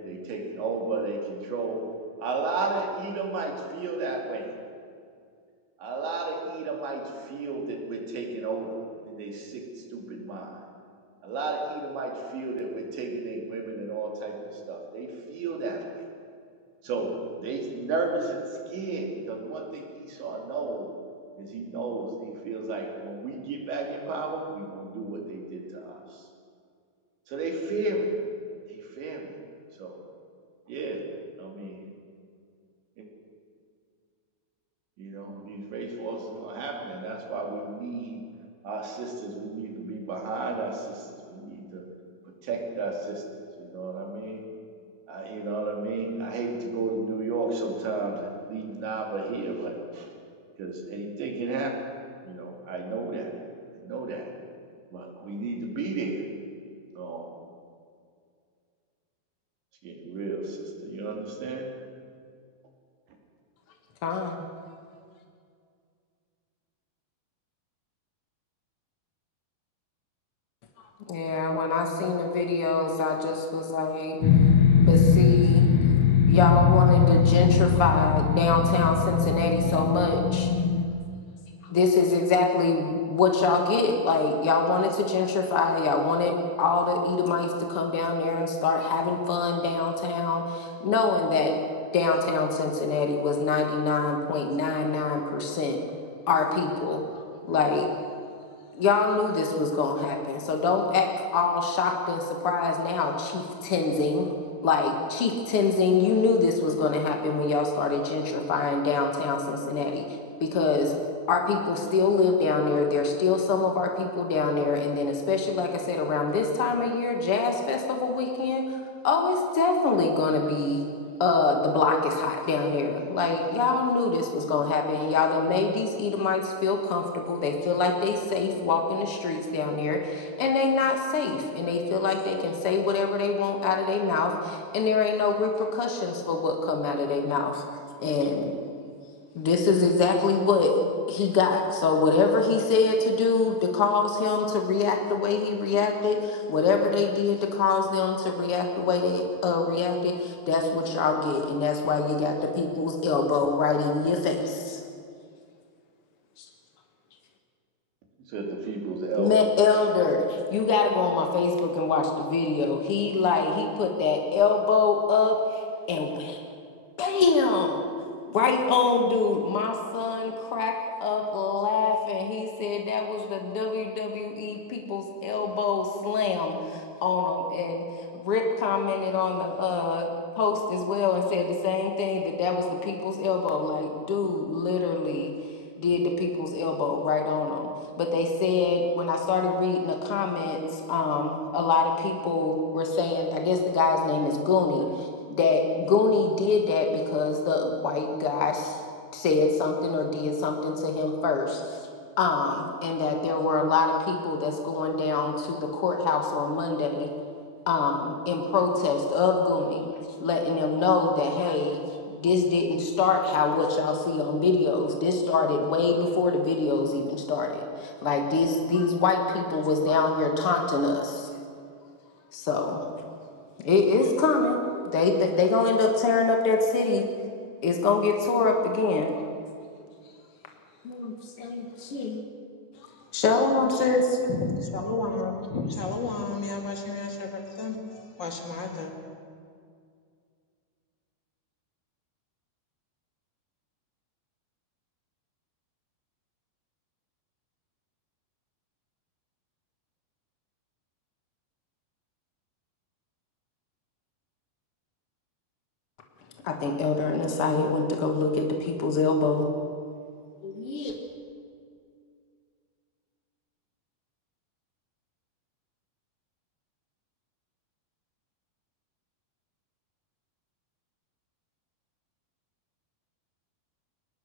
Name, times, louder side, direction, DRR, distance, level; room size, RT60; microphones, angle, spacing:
voice 1, 0.0-1.8 2.2-4.5 5.8-10.6 11.2-16.0 16.8-20.9 21.4-26.3 27.3-28.2 28.7-29.4 29.8-30.0 30.7-31.1 31.4-31.8 33.0-33.1 35.0-38.2 38.6-41.9 42.3-44.5 45.1-50.1 50.6-51.9 52.2-53.3 53.7-54.3 54.9-56.2 57.0-57.3 59.8-61.7 158.2-159.5, right 3 dB, 90° right, 1 dB, 5.0 m, -33 dB
voice 2, 64.0-64.4 71.1-74.2 74.8-76.0 76.3-80.5 81.6-91.5 91.9-95.8 96.3-97.0 97.5-97.9 98.7-104.3 104.6-110.9 111.3-118.7 119.0-120.8 121.2-137.6 138.0-138.5 139.3-140.8 141.1-154.8 156.4-156.5 159.2-165.6 165.9-166.4 167.0-167.8 168.3-180.1 180.4-185.3 185.8-187.7 188.0-198.8 199.1-201.6 202.2-207.1 207.7-209.9 210.2-211.8 212.2-221.3 222.3-222.8 223.6-224.6 224.9-227.1 227.6-229.1 230.8-232.2 233.1-234.2 256.4-259.5 260.4-260.9, left 4 dB, 60° left, 3 dB, 1.5 m, -25 dB
sound 1, 74.2-80.9, left 7 dB, 80° left, 1.6 m, -20 dB
voice 3, 234.2-238.9, left 3 dB, 40° left, 2 dB, 1.9 m, -32 dB
23.0 x 19.5 x 6.6 m, 2.2 s
omnidirectional pair, 5.0 m